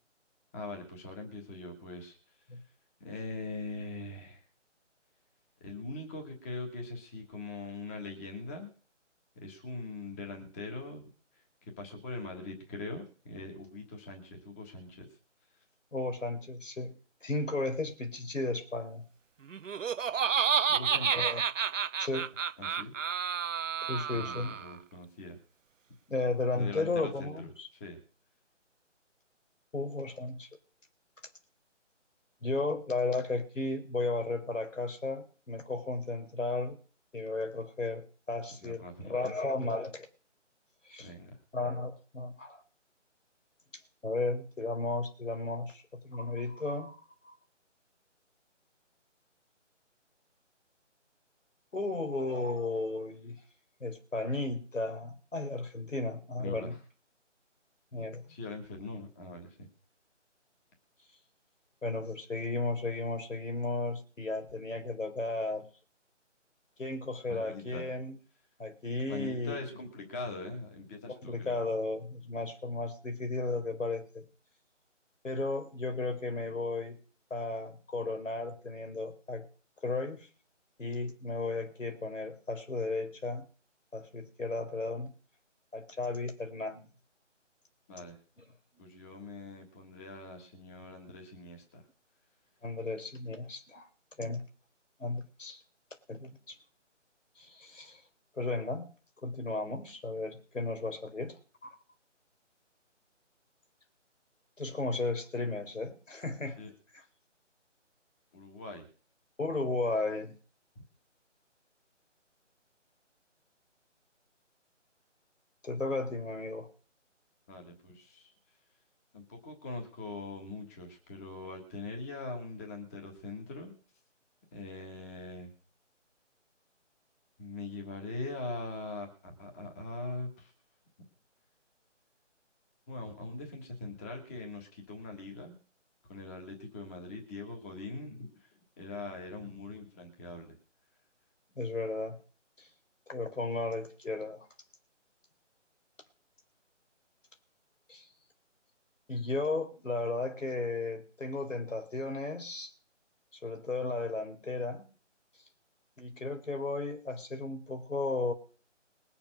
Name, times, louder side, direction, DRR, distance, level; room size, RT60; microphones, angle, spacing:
voice 1, 0.5-2.6 3.0-4.4 5.6-8.7 9.3-11.0 11.8-15.1 20.7-21.3 22.6-22.9 24.1-25.4 26.5-28.0 38.6-39.3 41.0-41.4 56.4-56.8 58.3-59.7 67.3-67.9 69.1-71.6 87.9-88.2 88.8-91.8 106.6-106.7 108.3-108.9 117.5-118.3 119.1-123.7 124.5-125.5 127.4-130.5 132.9-135.5 136.1-138.5 138.8-140.5, left 3 dB, 10° left, 2 dB, 1.4 m, -42 dB
voice 2, 15.9-19.0 21.1-21.4 22.0-22.3 23.9-24.5 26.1-27.7 29.7-30.5 32.4-36.8 37.1-40.1 40.9-41.1 41.5-42.6 44.0-47.4 51.7-53.4 53.8-56.8 57.9-58.2 61.8-65.7 66.8-68.1 68.6-69.6 71.1-74.3 75.2-77.0 77.3-79.5 79.8-80.3 80.8-83.4 83.9-85.1 85.7-86.9 92.6-93.9 94.2-94.4 95.0-95.6 96.1-96.4 97.4-98.0 98.4-98.9 99.2-101.8 104.6-106.6 106.9-107.0 109.4-110.3 115.6-116.7 141.6-142.2 142.6-142.7 143.1-144.5 147.9-148.0 149.1-152.7 153.4-154.9 156.0-158.3, left 3 dB, 80° left, 5 dB, 4.1 m, -34 dB
Laughter, 19.5-24.8, right 7 dB, 85° right, 0.6 m, -30 dB
20.5 x 7.0 x 6.5 m, 0.40 s
figure-of-eight pair, 160°, 37 cm